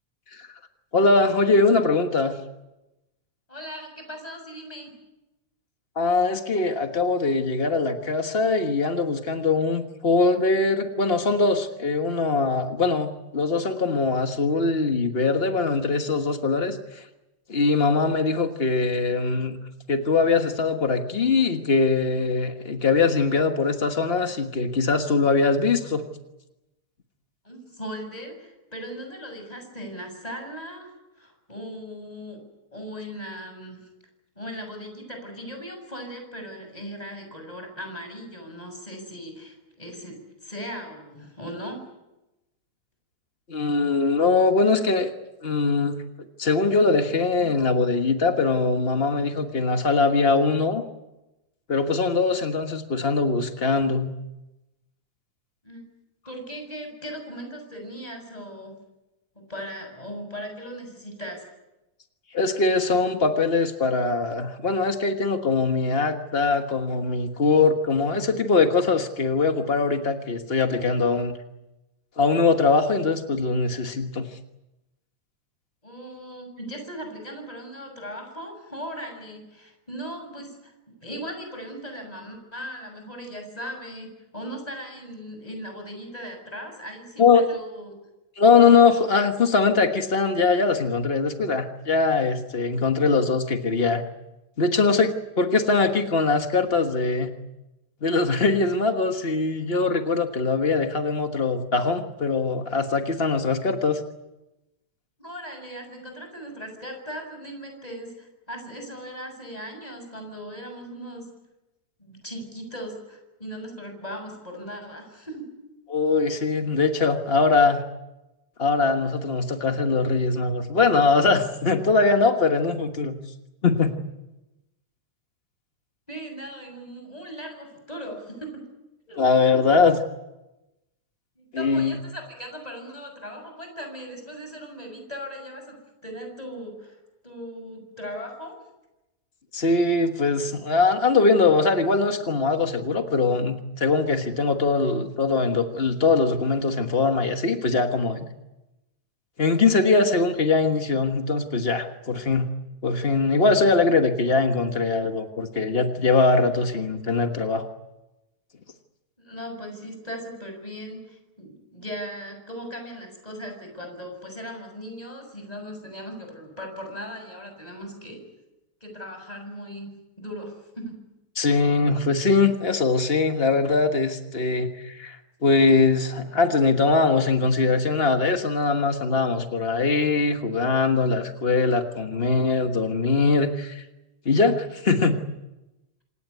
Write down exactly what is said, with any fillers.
Hola, oye, una pregunta. Hola, ¿qué pasó? Sí, dime. Ah, es que acabo de llegar a la casa y ando buscando un folder. Bueno, son dos. Eh, uno, a- bueno, los dos son como azul y verde, bueno, entre esos dos colores. Y mamá me dijo que, mm, que tú habías estado por aquí y que, y que habías limpiado por estas zonas y que quizás tú lo habías visto. Un folder, pero ¿en dónde lo dejaste? ¿En la sala o, o en la mm, o en la bodeguita? Porque yo vi un folder, pero era era de color amarillo. No sé si ese sea o, o no. Mm, no, bueno, es que mm, según yo lo dejé en la bodeguita, pero mamá me dijo que en la sala había uno. Pero pues son dos, entonces pues ando buscando. Mm. ¿Por qué? ¿Qué, qué documentos tenías o, o para o para qué lo necesitas? Es que son papeles para, bueno, es que ahí tengo como mi acta, como mi C U R, como ese tipo de cosas que voy a ocupar ahorita que estoy aplicando a un, a un nuevo trabajo, entonces pues los necesito. Oh, ¿ya estás aplicando para un nuevo trabajo? Órale. No, pues igual y pregúntale a mamá, a lo mejor ella sabe, o no estará en, en la bodeguita de atrás, ahí siempre No, lo... no, no, no, ju- ah, justamente aquí están, ya, ya los encontré, descuida, ya este, encontré los dos que quería. De hecho, no sé por qué están aquí con las cartas de, de los Reyes Magos y yo recuerdo que lo había dejado en otro cajón, pero hasta aquí están nuestras cartas. Órale, hasta encontraste nuestras cartas, no inventes. Hace- Eso era hace años, cuando éramos unos chiquitos y no nos preocupábamos por nada. Uy, sí, de hecho, ahora, ahora a nosotros nos toca hacer los Reyes Magos. Bueno, o sea, todavía no, pero en un futuro. Sí, no, en un, un largo futuro. La verdad. ¿Cómo ya Y estás aplicando para un nuevo trabajo? Cuéntame, después de ser un bebito, ahora ya vas a tener tu, tu trabajo. sí, pues a- ando viendo, o sea, igual no es como algo seguro, pero según que si tengo todo, el- todo en doc- el- todos los documentos en forma y así, pues ya como en, en quince días, según que ya inició. Entonces, pues ya, por fin, por fin. Igual estoy alegre de que ya encontré algo, porque ya llevaba rato sin tener trabajo. No, pues sí, está súper bien. Ya cómo cambian las cosas de cuando pues éramos niños y no nos teníamos que preocupar por nada y ahora tenemos que, que trabajar muy duro. Sí, pues sí, eso sí, la verdad, este, pues antes ni tomábamos en consideración nada de eso, nada más andábamos por ahí jugando, la escuela, comer, dormir y ya.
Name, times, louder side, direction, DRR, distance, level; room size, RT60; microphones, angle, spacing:
voice 1, 0.9-2.3 5.9-17.0 17.5-19.6 19.9-26.0 43.5-45.1 45.4-46.0 46.4-50.8 51.7-54.1 62.3-71.3 72.2-74.2 87.2-87.4 88.4-94.0 94.6-97.3 98.0-104.0 115.9-117.8 118.6-123.2 123.6-123.9 129.2-130.0 131.5-131.9 139.5-148.3 149.4-152.5 152.8-157.7 171.4-183.8 184.2-185.2, left 4 dB, 65° left, 6 dB, 0.5 m, -22 dB
voice 2, 3.5-4.9 27.4-32.4 32.7-33.9 34.3-41.9 55.6-55.8 56.2-58.7 59.3-61.4 75.8-87.9 105.2-111.2 112.0-115.5 126.1-128.6 129.1-129.4 131.4-137.0 137.2-138.5 159.2-168.2 168.8-169.9 170.2-171.0, equal, 10° left, 4 dB, 6.9 m, -38 dB
27.0 x 17.5 x 9.7 m, 0.99 s
omnidirectional pair, 3.4 m